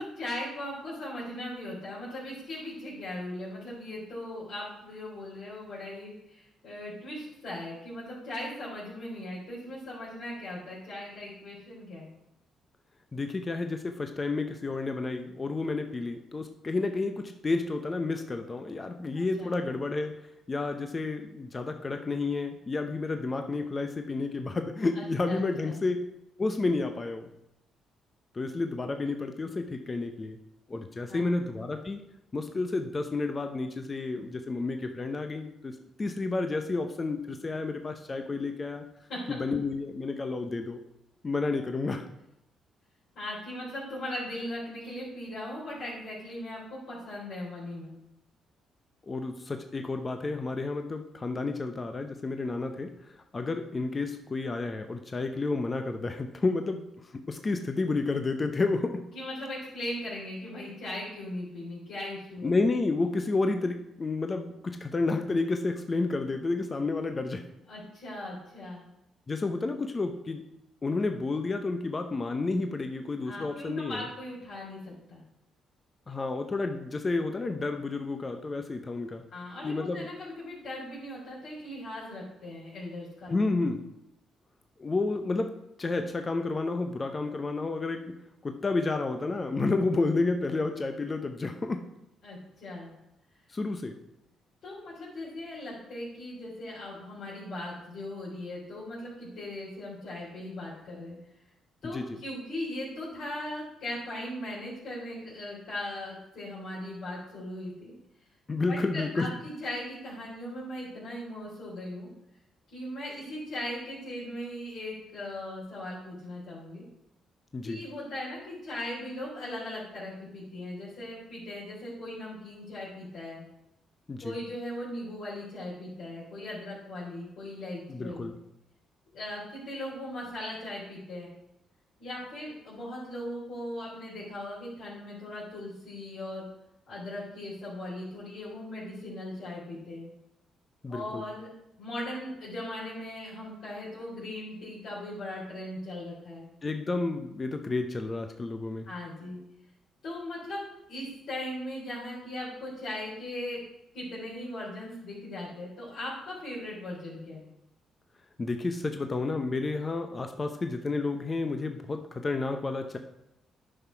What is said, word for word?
चाय को आपको समझना भी होता है, मतलब इसके पीछे क्या रूल है? मतलब ये तो आप जो बोल रहे हो बड़ा ही ट्विस्ट सा है कि मतलब चाय समझ में नहीं आई, तो इसमें समझना क्या होता है? चाय का इक्वेशन क्या है? देखिए क्या है, जैसे फर्स्ट टाइम में किसी और ने बनाई और वो मैंने पी ली, तो उस कहीं न कहीं कुछ टेस्ट होता है ना, मिस करता हूँ। यार ये अच्छा। थोड़ा गड़बड़ है, या जैसे ज़्यादा कड़क नहीं है, या अभी मेरा दिमाग नहीं खुला इसे पीने के बाद या अच्छा, अभी मैं ढंग अच्छा। से होश में नहीं आ पाया हूँ। तो इसलिए दोबारा पीनी पड़ती है उसे ठीक करने के लिए। और जैसे ही मैंने हाँ। दोबारा पी, मुश्किल से दस मिनट बाद नीचे से जैसे मम्मी की फ्रेंड आ गई, तो इस तीसरी बार जैसे ही ऑप्शन फिर से आया मेरे पास, चाय कोई लेके आया कि बनी हुई है, मैंने कहा लाओ दे दो, मना नहीं करूँगा। हाँ, कि मतलब तुम्हारा दिल रखने के लिए पी रहा हूँ, बट एग्ज़ैक्टली मैं आपको पसंद है मन ही में। और सच एक और बात है, हमारे यहाँ मतलब खानदानी चलता आ रहा है, जैसे मेरे नाना थे, अगर इन केस कोई आया है और चाय के लिए वो मना करता है तो मतलब उसकी स्थिति बुरी कर देते थे वो। कि मतलब एक्सप्लेन करेंगे कि भाई चाय क्यों नहीं पीनी? क्या इश्यू है? नहीं, नहीं, वो किसी और ही तरी मतलब कुछ खतरनाक तरीके से एक्सप्लेन कर देते थे कि सामने वाला डर जाए। अच्छा, अच्छा। जैसे होता है ना कुछ लोग कि उन्होंने बोल दिया तो उनकी बात माननी ही पड़ेगी, कोई दूसरा हाँ, कि ऑप्शन उनका नहीं है। बात कोई उठा नहीं सकता। हाँ, वो थोड़ा जैसे होता है ना डर बुजुर्गों का, तो वैसे ही था उनका हाँ, और कि एक होता है ना, मतलब कभी-कभी डर भी नहीं होता, तो एक लिहाज़ रखते हैं एल्डर्स का हुँ, लोग। हुँ। वो मतलब चाहे अच्छा काम करवाना हो, बुरा काम करवाना हो, अगर एक कुत्ता भी जा रहा होता ना, मतलब वो बोल देंगे पहले आओ चाय पी लो तब जाओ। अच्छा। शुरू से। तो मतलब जैसे लगता है कि जैसे अब हमारी बात जो हो रही है, तो मतलब कितने देर से हम चाय पे ही बात कर रहे हैं। तो जी, जी। क्योंकि ये तो था कैफ़ीन मैनेज करने अ, का से हमारी बात शुरू हुई थी। बिल्कुल, बट बिल्कुल। आपकी चाय की कहानियों में मैं इतना इमोस हो गई हूँ कि मैं इसी चाय के चेन में ही एक अ, सवाल पूछना चाहूँगी जी। कि होता है ना कि चाय भी लोग अलग-अलग तरह की पीती हैं। जैसे पीते हैं, जैसे कोई नमकीन चाय पीता है, जी, कोई जो है वो नींबू वाली चाय पीता है, कोई अदरक वाली, कोई इलायची बिल्कुल। वाली। अ, कितने लोग वो मसाला चाय पीते हैं, या फिर बहुत लोगों को आपने देखा होगा कि ठंड में थोड़ा तुलसी और अदरक ये सब वाली थोड़ी ये वो मेडिसिनल चाय पीते हैं। बिल्कुल। और मॉडर्न ज़माने में हम कहें तो ग्रीन टी का भी बड़ा ट्रेंड चल रखा है। एकदम, ये तो क्रेज़ चल रहा है आजकल लोगों में। हाँ जी। तो मतलब इस टाइम में जहाँ कि आपको चाय के कितने ही वर्जन्स दिख जाते हैं, तो आपका फ़ेवरेट वर्जन क्या है? देखिए सच बताऊँ ना, मेरे यहाँ आस-पास के जितने लोग हैं मुझे बहुत खतरनाक वाला चा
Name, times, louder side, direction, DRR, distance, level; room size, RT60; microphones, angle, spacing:
voice 1, 0.0-12.1 19.1-19.5 24.9-25.8 31.1-31.2 39.1-39.2 43.1-48.0 59.1-62.5 67.7-68.8 73.2-75.2 79.3-83.5 92.2-92.9 94.6-101.2 101.8-107.9 108.7-112.1 112.7-116.8 117.6-123.4 124.2-128.3 129.1-131.3 132.0-136.5 136.9-140.1 140.9-141.5 141.8-146.5 148.9-149.4 150.0-150.6 150.9-153.6 153.9-157.5, left 1 dB, 70° left, -8 dB, 3.8 m, -39 dB
voice 2, 13.1-20.1 20.5-26.1 26.4-27.3 28.3-30.4 30.7-32.0 32.3-38.8 39.3-40.8 41.2-42.1 49.1-59.0 62.4-67.4 69.3-70.4 70.8-74.0 76.1-79.2 79.6-80.1 83.3-83.8 84.8-85.5 85.8-88.2 88.4-91.8 93.5-94.0 101.8-102.2 108.5-109.3 117.5-117.8 124.1-124.3 127.9-128.3 140.8-141.2 146.6-148.9 158.4-163.0, left 3 dB, 30° left, 6 dB, 0.7 m, -31 dB
9.9 x 5.8 x 4.6 m, 0.85 s
cardioid pair, 90°, 0 cm